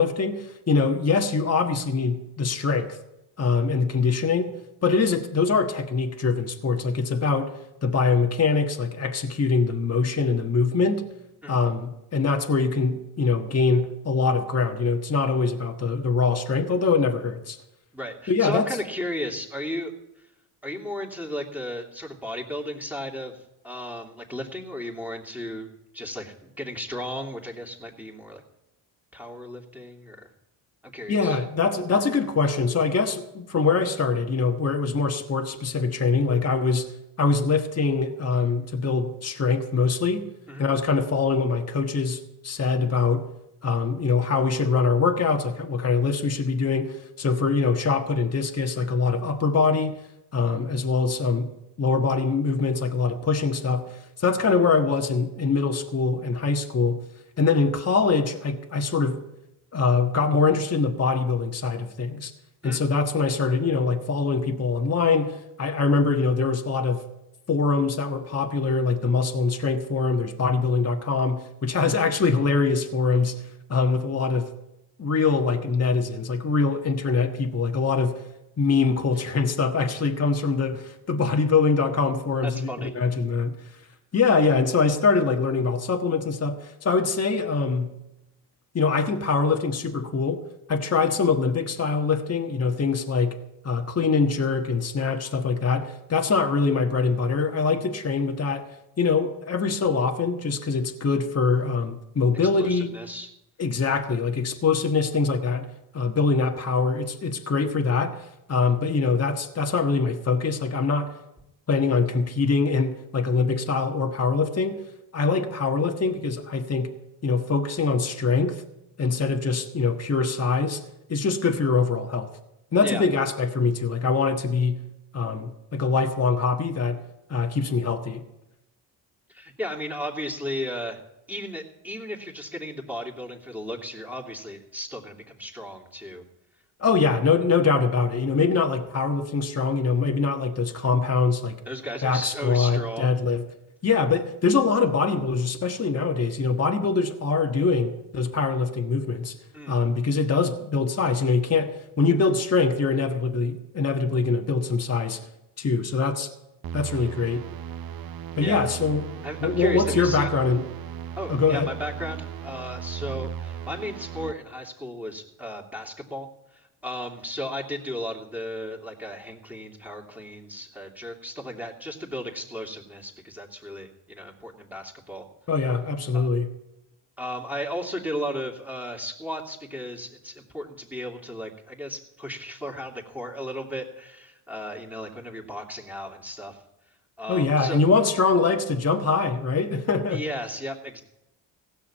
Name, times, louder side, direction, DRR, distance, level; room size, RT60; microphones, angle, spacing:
voice 1, 0.0-3.0 3.4-4.5 4.8-7.5 7.8-11.0 11.5-17.6 18.3-18.7 31.1-36.9 37.2-40.3 40.6-43.3 43.6-50.0 50.3-51.5 51.8-57.0 57.4-59.2 59.7-62.3 62.6-67.0 67.5-73.4 73.7-74.5 75.0-78.2 78.6-83.6 84.1-87.9 88.7-90.4 90.7-93.4 93.6-98.6 99.0-102.9 103.6-105.7 105.9-111.1 111.7-114.8 115.1-116.9 117.2-118.6 119.0-120.8 121.1-122.3 122.7-124.8 125.1-127.0 127.3-128.2 136.8-141.6 142.0-143.5 143.8-149.3 149.7-155.2 155.6-156.3 156.7-157.5 158.4-159.0 159.4-160.7 161.3-161.7 175.5-176.5 187.3-190.2, left 4 dB, 30° left, 4 dB, 1.5 m, -23 dB
voice 2, 17.9-19.9 20.6-23.3 23.6-25.7 25.9-28.4 29.1-30.3 30.8-31.4 40.5-40.6 62.6-62.8 82.4-82.9 102.4-103.3 122.8-123.0 129.3-131.0 131.3-136.2 136.8-137.0 141.7-143.1 149.5-149.8 158.4-158.6 159.2-160.3 161.2-175.2 176.1-176.3 177.2-186.6 187.2-187.8 190.1-191.0, equal, 5° right, 0 dB, 2.9 m, -35 dB
sound 1, 156.6-164.3, right 9 dB, 50° right, 0.7 m, -36 dB
16.5 x 6.5 x 8.8 m, 0.88 s
supercardioid pair, 75°, 48 cm